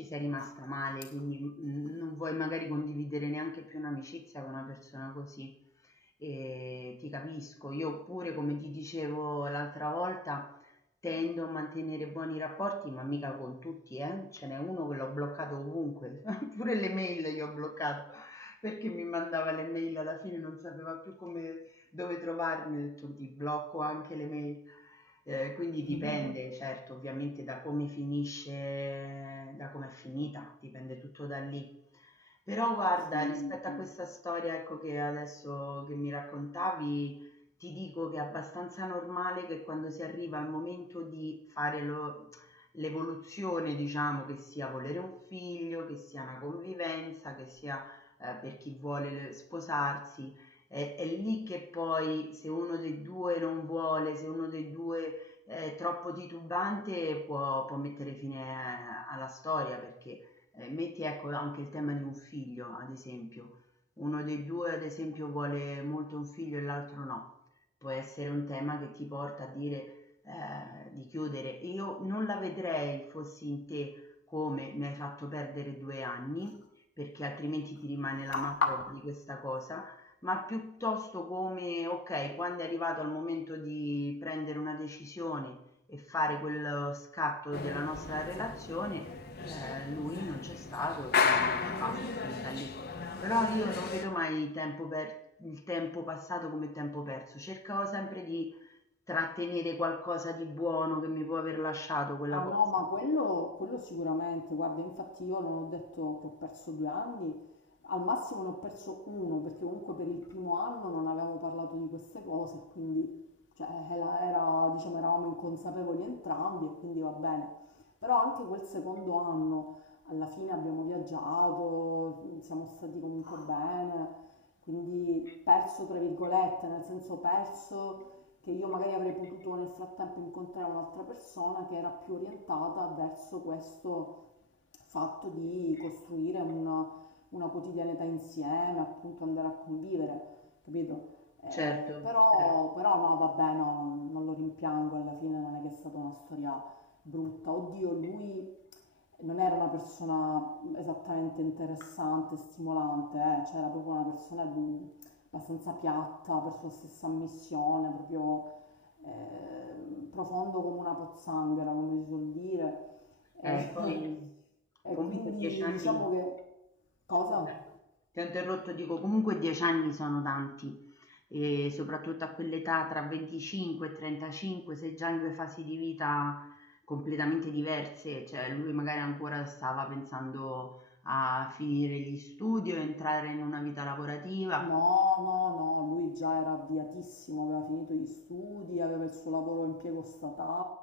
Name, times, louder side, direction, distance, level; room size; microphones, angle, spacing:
voice 1, 0.0-5.5 6.2-10.6 11.0-31.7 32.0-37.2 37.6-60.2 60.5-63.6 64.0-67.3 67.8-70.0 70.2-74.0 74.3-76.7 77.0-78.8 79.3-85.6 85.9-89.1 89.5-98.7 99.1-102.5 141.5-142.1 163.4-164.3 164.9-166.0 168.1-170.8 171.1-180.8 181.0-184.7, left 1 dB, 15° left, 1.0 m, -36 dB
voice 2, 25.9-26.3 33.1-33.8 78.3-78.8 102.3-107.4 107.8-113.2 113.6-117.6 118.0-124.2 124.7-128.1 128.4-134.2 134.9-137.0 137.3-140.3 140.7-141.1 141.4-146.8 147.0-148.5 149.2-162.9 163.3-164.1 164.8-166.3 167.1-167.6 184.6-190.6, left 3 dB, 80° left, 1.1 m, -33 dB
sound 1, 87.5-94.1, left 5 dB, 55° left, 1.0 m, -34 dB
17.5 x 7.1 x 3.7 m
head